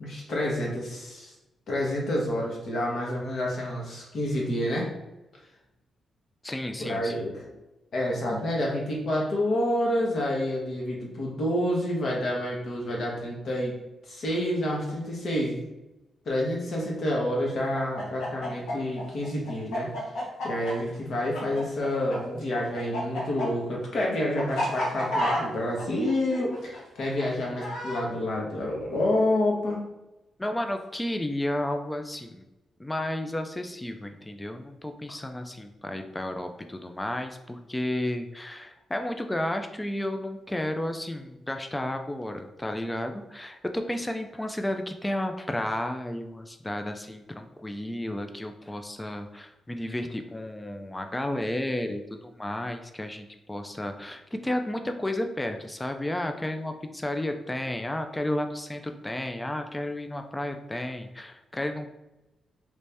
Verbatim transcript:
Uns trezentas trezentas horas, tirar mais ou menos assim uns quinze dias, né? Sim, Por sim, sim. aí. É, sabe, né? Dá vinte e quatro horas, aí eu divido por doze vai dar mais doze vai dar trinta e seis, dá uns trinta e seis. trezentas e sessenta horas dá praticamente quinze dias, né? E aí a gente vai e faz essa viagem aí muito louca. Tu quer viajar mais para cá pro Brasil? Quer viajar mais pro lado, do lado da Europa? Meu mano, eu queria algo assim, mais acessível, entendeu? Não tô pensando assim para ir para Europa e tudo mais, porque é muito gasto e eu não quero assim gastar agora, tá ligado? Eu tô pensando em ir pra uma cidade que tenha uma praia, uma cidade assim tranquila, que eu possa me divertir com a galera e tudo mais, que a gente possa, que tenha muita coisa perto, sabe? Ah, quero ir numa pizzaria, tem. Ah, quero ir lá no centro, tem. Ah, quero ir numa praia, tem. Quero ir num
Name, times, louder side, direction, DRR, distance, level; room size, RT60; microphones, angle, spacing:
voice 1, 0.0-1.3 1.7-4.9 6.8-7.5 7.9-13.7 14.1-15.6 16.2-19.9 20.4-29.8, left 1 dB, 65° left, -2 dB, 1.1 m, -28 dB
voice 2, 6.4-7.1 30.4-32.5 32.8-61.9, left 1 dB, 15° left, 6 dB, 0.3 m, -32 dB
Chicken rooster, 17.7-22.2 22.4-28.0, left 1 dB, 90° left, 1.2 m, -31 dB
3.1 x 2.7 x 3.4 m, 0.99 s
cardioid pair, 85°, 0 cm